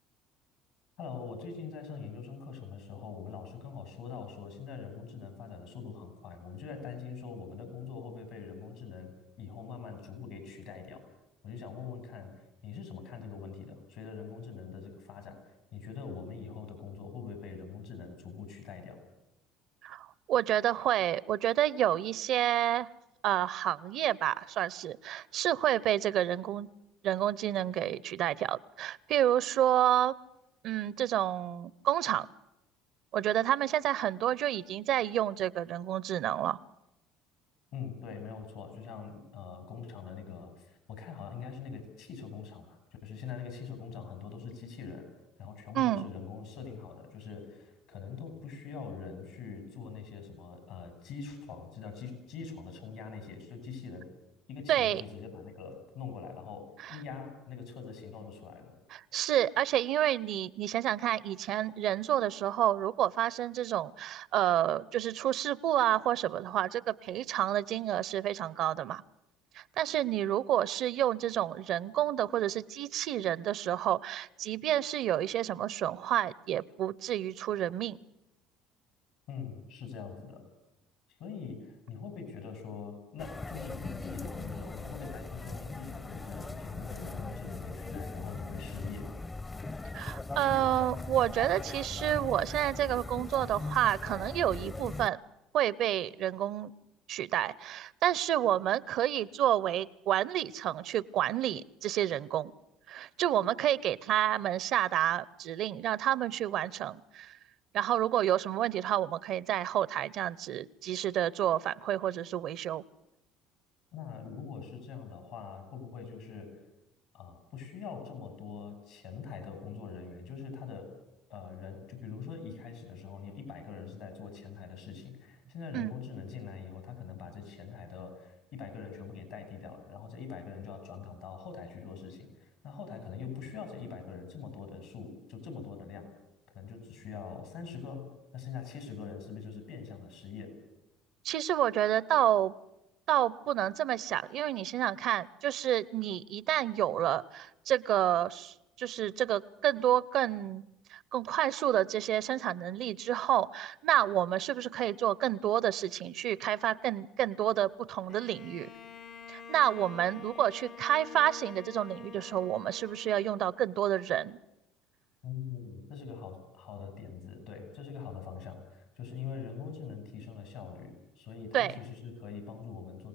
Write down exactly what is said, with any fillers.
Hello，我最近在上研究生课程的时候，我们老师刚好说到说，现在人工智能发展的速度很快，我们就在担心说，我们的工作会不会被人工智能以后慢慢逐步给取代掉？我就想问问看，你是怎么看这个问题的？随着人工智能的这个发展，你觉得我们以后的工作会不会被人工智能逐步取代掉？我觉得会，我觉得有一些呃行业吧，算是是会被这个人工人工智能给取代掉的。譬如说，嗯，这种工厂，我觉得他们现在很多就已经在用这个人工智能了。嗯，对，没有错，就像呃工厂的那个，我看好像应该是那个汽车工厂吧，就是现在那个汽车工厂很多都是机器人，然后全部都是人嗯，工设定好的，就是可能都不需要人去做那些什么呃机床，这叫机机床的冲压那些，就是机器人一个启动就直接对，把那个弄过来，然后一压那个车子形状就出来了。是，而且因为你你想想看，以前人做的时候，如果发生这种呃就是出事故啊或什么的话，这个赔偿的金额是非常高的嘛。但是你如果是用这种人工的或者是机器人的时候，即便是有一些什么损坏，也不至于出人命。嗯，是这样子的。所以你会不会觉得说，那就是你自己本身会不会担心说，会不会有一天你的工作会被人工取代，然后你会失业？呃，我觉得其实我现在这个工作的话，可能有一部分会被人工取代，但是我们可以作为管理层去管理这些人工，就我们可以给他们下达指令，让他们去完成。然后如果有什么问题的话，我们可以在后台这样子及时的做反馈或者是维修。那如果是这样的话，会不会就是啊、不需要这么多前台的工作人员？就是他的呃人，就比如说一开始的时候，你有一百个人是在做前台的事情，现在人工智嗯。能进来以后，他可能把这前台的一百个人全部给代替掉了，然后这一百个人就要转岗到后台去做事情。那后台可能又不需要这一百个人这么多的数，就这么多的量，可能就只需要三十个，那剩下七十个人是不是就是变相的失业？其实我觉得倒倒不能这么想，因为你想想看，就是你一旦有了这个，就是这个更多更更快速的这些生产能力之后，那我们是不是可以做更多的事情，去开发更更多的不同的领域？那我们如果去开发型的这种领域的时候，我们是不是要用到更多的人？嗯，这是个好好的点子，对，这是个好的方向，就是因为人工智能提升了效率，所以它其实对。是可以帮助我们做。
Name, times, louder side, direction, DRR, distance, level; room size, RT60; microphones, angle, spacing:
voice 1, 1.0-11.0 11.4-12.3 12.6-19.0 37.7-54.1 54.5-58.7 79.3-80.4 81.2-89.1 113.9-116.6 117.1-121.0 121.3-136.1 136.5-140.6 165.2-173.1, left 6 dB, 70° left, 7 dB, 6.9 m, -43 dB
voice 2, 19.8-22.9 23.2-26.7 27.0-30.1 30.6-32.3 33.1-36.6 45.7-46.1 54.7-55.0 58.9-69.0 69.5-78.0 89.9-95.2 95.5-96.7 97.1-102.5 102.9-107.4 107.7-112.8 125.7-125.9 141.2-142.5 143.1-150.6 150.9-158.7 159.3-164.4 171.5-171.7, right 11 dB, 60° right, 22 dB, 0.7 m, -29 dB
sound 1, 83.2-95.1, left 3 dB, 20° left, 0.8 m, -40 dB
Bowed string instrument, 158.1-163.8, left 6 dB, 50° left, 1.0 m, -48 dB
26.0 x 18.0 x 8.2 m, 0.92 s
hypercardioid pair, 70°, 0 cm